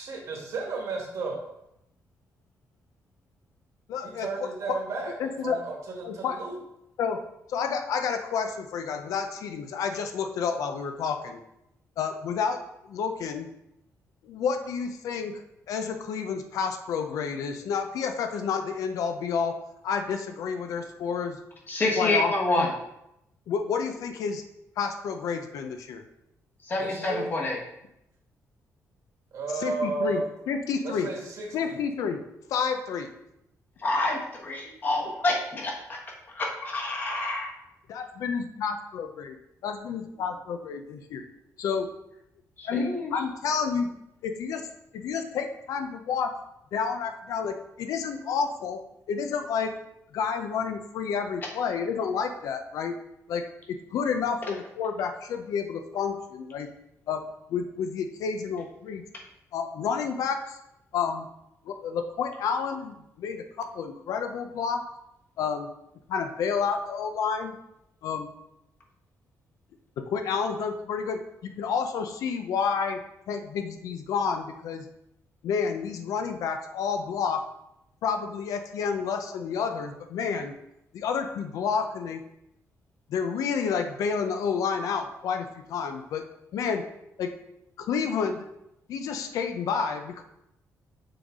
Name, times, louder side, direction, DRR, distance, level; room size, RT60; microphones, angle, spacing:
voice 1, 0.0-1.4 4.0-5.1 5.4-6.5 26.8-27.3 29.3-30.2 30.8-31.8, right 3 dB, 65° right, 0 dB, 1.5 m, -33 dB
voice 2, 3.9-4.5 5.2-5.6 6.0-6.4 7.0-7.2 7.5-11.4 12.0-12.6 12.8-13.5 14.2-15.4 15.7-19.6 19.8-21.4 22.0-22.7 23.5-24.4 24.8-26.0 29.6-31.1 31.5-32.2 32.5-33.1 37.9-39.4 39.6-41.2 41.6-41.9 42.6-43.9 44.2-44.7 44.9-46.3 46.7-48.8 49.1-49.7 50.1-53.0 53.3-53.4 53.7-56.7 57.1-57.2 57.5-59.0 59.5-60.6 60.9-61.3 61.7-64.8 65.4-65.7 66.1-67.5 68.0-68.3 70.1-73.0 73.3-74.9 75.4-77.4 78.0-80.5 80.9-82.2 83.1-86.2 86.5-86.8 87.2-87.3 87.8-88.5 88.9-90.2, left 6 dB, 85° left, 6 dB, 0.6 m, -30 dB
voice 3, 21.7-22.7 26.6-27.6 33.8-36.0 36.4-37.5 42.6-43.1, left 2 dB, 35° left, -1 dB, 1.2 m, -27 dB
6.6 x 4.0 x 3.7 m, 0.83 s
cardioid pair, 170°, 6 cm